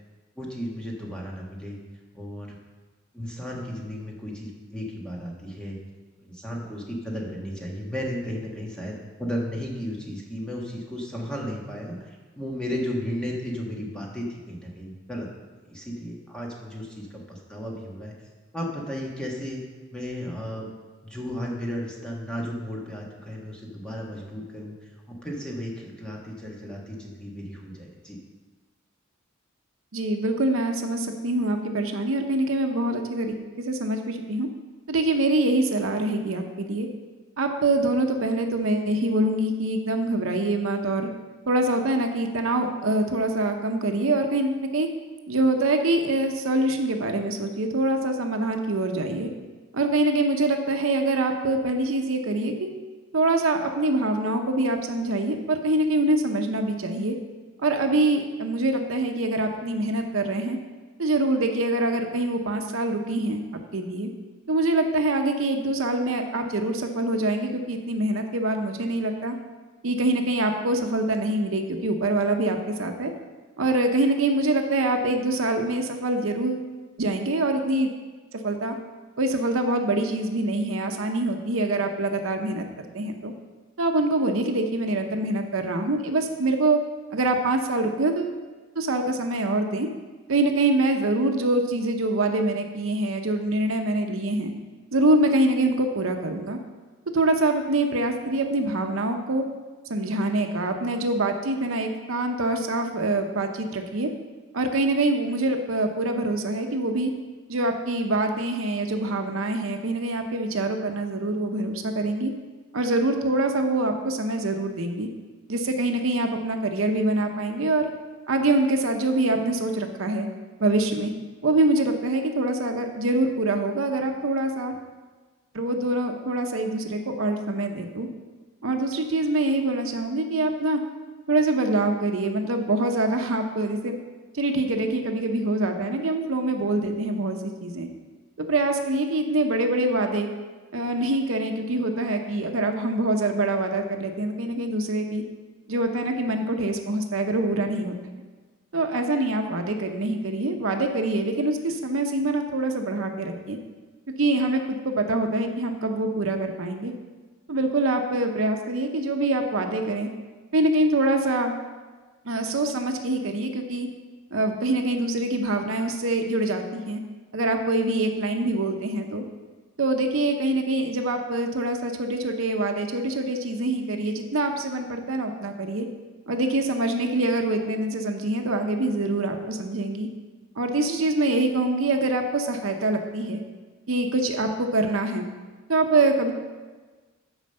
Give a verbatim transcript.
वो चीज़ मुझे दोबारा ना मिले और इंसान की ज़िंदगी में कोई चीज़ एक ही बार आती है, तो इंसान को उसकी कदर करनी चाहिए। मैंने कहीं न कहीं शायद कदर नहीं की उस चीज़ की, मैं उस चीज़ को सँभाल नहीं पाया। वो मेरे जो निर्णय थे, जो मेरी बातें थी कहीं न कहीं गलत थी। इसीलिए आज मुझे उस चीज़ का पछतावा भी हो रहा है। आप बताइए कैसे मैं अ, जो आज मेरा रिश्ता नाज़ुक मोड़ पे आ चुका है, मैं उसे दोबारा मजबूत करूँ और फिर से वही खिलखिलाती, चलचलाती ज़िंदगी मेरी हो जाए? जी। जी, बिल्कुल मैं समझ सकती हूँ आपकी परेशानी और कहीं न कहीं मैं बहुत अच्छी तरीके से समझ भी चुकी हूँ। तो देखिए मेरी यही सलाह रहेगी आपके लिए। आप दोनों तो पहले तो मैं यही बोलूँगी कि एकदम घबराइए मत और थोड़ा-सा होता है ना कि तनाव अ, थोड़ा-सा कम करिए और कहीं न कहीं जो होता है कि अ, सॉल्यूशन के बारे में सोचिए, थोड़ा-सा समाधान की ओर जाइए। और कहीं न कहीं मुझे लगता है अगर आप पहली चीज़ ये करिए कि थोड़ा-सा अपनी भावनाओं को भी आप समझाइए और कहीं न कहीं उन्हें समझना भी चाहिए। और अभी मुझे लगता है कि अगर आप इतनी मेहनत कर रहे हैं, तो ज़रूर देखिए अगर अगर कहीं वो पाँच साल रुकी हैं आपके लिए, तो मुझे लगता है आगे के एक दो साल में आप ज़रूर सफल हो जाएँगे क्योंकि इतनी मेहनत के बाद मुझे नहीं लगता कि कहीं न कहीं आपको सफलता नहीं मिलेगी क्योंकि ऊपर वाला भी आपके साथ है। और कहीं न कहीं मुझे लगता है आप एक दो साल में सफल ज़रूर जाएँगे और इतनी सफलता कोई सफलता बहुत बड़ी चीज़ भी नहीं है, आसानी होती है अगर आप लगातार मेहनत करते हैं तो। तो आप उनको बोलिए कि देखिए मैं निरंतर मेहनत कर रहा हूँ, ये बस मेरे को अगर आप पाँच साल रुके हो तो दो साल का समय और दें। कहीं न कहीं मैं ज़रूर जो चीज़ें जो वादे मैंने किए हैं, जो निर्णय मैंने लिए हैं, ज़रूर मैं कहीं न कहीं उनको पूरा करूँगा। तो थोड़ा-सा आप अपने प्रयास करिए अपनी भावनाओं को समझाने का, अपना जो बातचीत है ना एक शांत और साफ अ, बातचीत रखिए और कहीं न कहीं मुझे प पूरा भरोसा है कि वो भी जो आपकी बातें हैं या जो भावनाएँ हैं, कहीं न कहीं आपके विचारों पर ना ज़रूर वो भरोसा करेंगी और ज़रूर थोड़ा-सा वो आपको समय ज़रूर देंगी। जिससे कहीं न कहीं आप अपना करियर भी बना पाएँगे और आगे उनके साथ जो भी आपने सोच रखा है भविष्य में, वो भी मुझे लगता है कि थोड़ा-सा अगर ज़रूर पूरा होगा अगर आप थोड़ा-सा और वो दोनों थोड़ा-सा एक-दूसरे को और समय दें तो। और दूसरी चीज़ मैं यही बोलना चाहूँगी कि आप ना थोड़े-से बदलाव करिए मतलब बहुत ज़्यादा आप जैसे चलिए ठीक है देखिए कभी-कभी हो जाता है ना कि हम फ्लो में बोल देते हैं बहुत सी चीज़ें। तो प्रयास करिए कि इतने बड़े-बड़े वादे अ, नहीं करें क्योंकि होता है कि अगर अब हम बहुत ज़्यादा बड़ा वादा कर लेते हैं तो कहीं न कहीं दूसरे की जो होता है ना कि मन को ठेस पहुँचता है अगर वो पूरा नहीं होता है। तो ऐसा नहीं आप वादे कर नहीं करिए, वादे करिए लेकिन उसकी समय सीमा ना थोड़ा-सा बढ़ा के रखिए, क्योंकि हमें खुद को पता होता है कि हम कब वो पूरा कर पाएँगे। तो बिल्कुल आप प्रयास करिए कि जो भी आप वादे करें, कहीं न कहीं थोड़ा-सा अ, सोच समझ के ही करिए क्योंकि अ, कहीं न कहीं दूसरे की भावनाएँ उससे जुड़ जाती हैं, अगर आप कोई भी एक लाइन भी बोलते हैं तो। तो देखिए कहीं न कहीं जब आप थोड़ा-सा छोटे-छोटे वादे, छोटी-छोटी चीज़ें ही करिए, जितना आपसे बन पड़ता है ना उतना करिए। और देखिए समझने के लिए अगर वो इतने दिन से समझी हैं तो आगे भी ज़रूर आपको समझेंगी। और तीसरी चीज़ मैं यही कहूँगी अगर आपको सहायता लगती है कि कुछ आपको करना है, तो आप कभी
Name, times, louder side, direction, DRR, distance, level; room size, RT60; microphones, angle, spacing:
voice 1, 0.4-1.8 2.1-2.6 3.1-5.8 6.2-15.3 15.7-18.1 18.5-19.6 19.9-20.7 21.0-24.7 25.1-28.2, equal, 5° left, -3 dB, 1.5 m, -34 dB
voice 2, 29.9-34.5 34.9-36.9 37.4-41.1 41.5-44.9 45.3-49.3 49.7-52.7 53.1-57.1 57.6-60.6 61.0-63.4 63.7-64.1 64.5-69.4 69.8-73.1 73.6-76.7 77.0-77.9 78.3-78.7 79.2-82.6 82.9-83.3 83.8-86.8 87.1-88.4 88.7-89.9 90.3-94.5 94.9-96.6 97.1-99.4 99.9-104.1 104.5-107.1 107.5-112.3 112.7-115.1 115.5-117.9 118.3-120.3 120.6-121.1 121.4-124.7 125.5-128.1 128.6-130.8 131.3-134.0 134.3-137.9 138.4-140.3 140.7-145.2 145.7-147.9 148.7-153.6 154.2-156.9 157.5-160.1 160.5-161.5 162.2-163.9 164.3-167.0 167.3-169.2 169.8-175.9 176.3-180.1 180.6-183.4 183.9-185.3 185.7-186.3, right 2 dB, 70° right, 5 dB, 0.8 m, -24 dB
9.0 x 5.2 x 6.6 m, 1.3 s
head